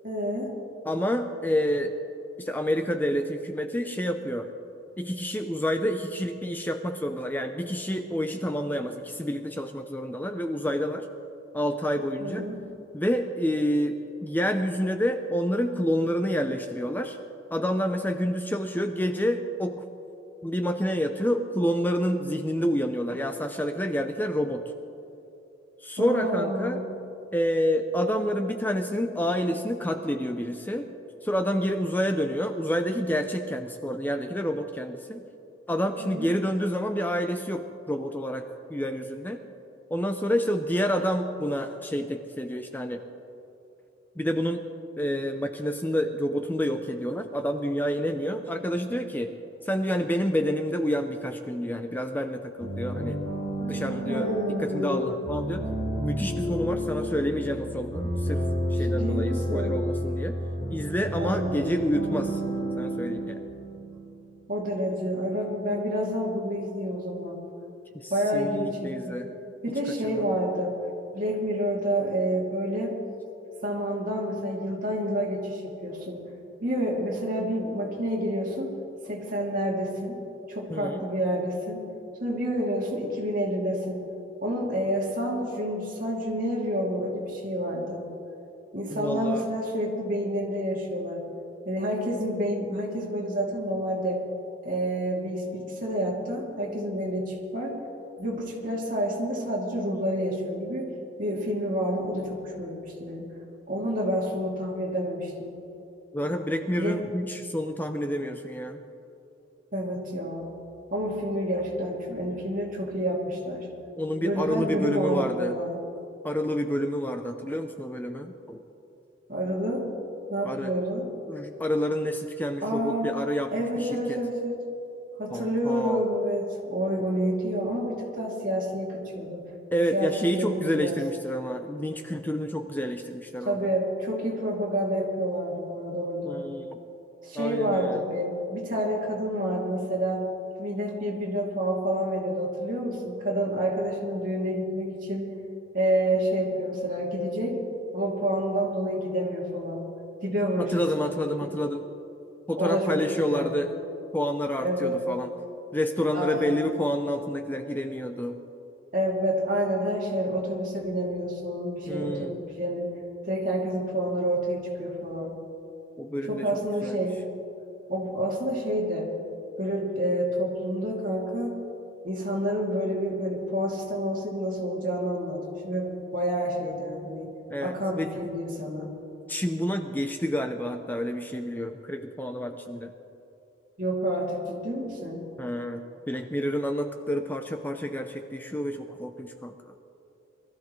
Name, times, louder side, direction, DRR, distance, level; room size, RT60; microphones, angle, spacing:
voice 1, 0.0-0.5 12.2-12.6 26.0-26.8 36.0-36.3 54.1-55.0 59.0-59.8 61.2-61.7 64.5-67.4 68.1-69.2 69.6-70.8 71.1-73.0 73.6-76.2 76.6-78.7 79.0-80.2 80.5-81.8 82.2-84.0 84.4-88.1 88.7-91.3 91.6-94.2 94.6-97.8 98.2-100.9 101.2-103.3 103.7-105.5 106.8-107.0 109.7-110.5 110.9-113.7 114.2-115.8 119.3-119.9 120.3-121.1 122.6-123.1 123.5-124.5 125.2-129.4 129.9-131.0 133.5-136.5 137.2-140.2 140.6-145.3 145.7-147.6 147.9-149.9 150.2-151.1 152.6-153.6 154.6-155.0 156.1-156.7 158.9-163.0 163.3-165.4 166.3-167.2 167.9-169.1 169.6-171.5 172.0-177.3 177.6-179.0 183.8-185.3, equal, 50° right, -3 dB, 2.6 m, -29 dB
voice 2, 0.9-1.9 2.4-4.5 5.0-11.1 11.5-12.5 12.9-14.0 14.2-17.2 17.5-19.8 20.4-24.6 25.8-26.8 27.3-30.9 31.2-35.2 35.7-38.4 38.7-39.4 39.9-43.0 44.2-44.6 45.0-49.3 49.6-53.2 53.7-54.3 54.6-55.6 56.0-58.4 58.7-60.4 60.7-62.4 62.8-63.4 67.9-69.3 69.9-70.2 80.7-81.0 88.9-89.5 106.1-108.8 114.0-115.6 116.2-118.6 120.4-120.7 121.3-124.2 125.3-126.0 129.7-133.6 136.2-136.8 137.3-138.0 150.6-151.8 152.5-153.7 154.1-155.3 155.7-158.4 161.9-162.3 166.0-166.5 166.8-167.0 177.5-178.1 179.3-182.9 185.4-189.7, equal, 10° left, 6 dB, 0.5 m, -28 dB
sound 1, 52.6-64.3, equal, 25° left, 4.1 m, -30 dB
22.5 x 14.0 x 3.2 m, 2.9 s
head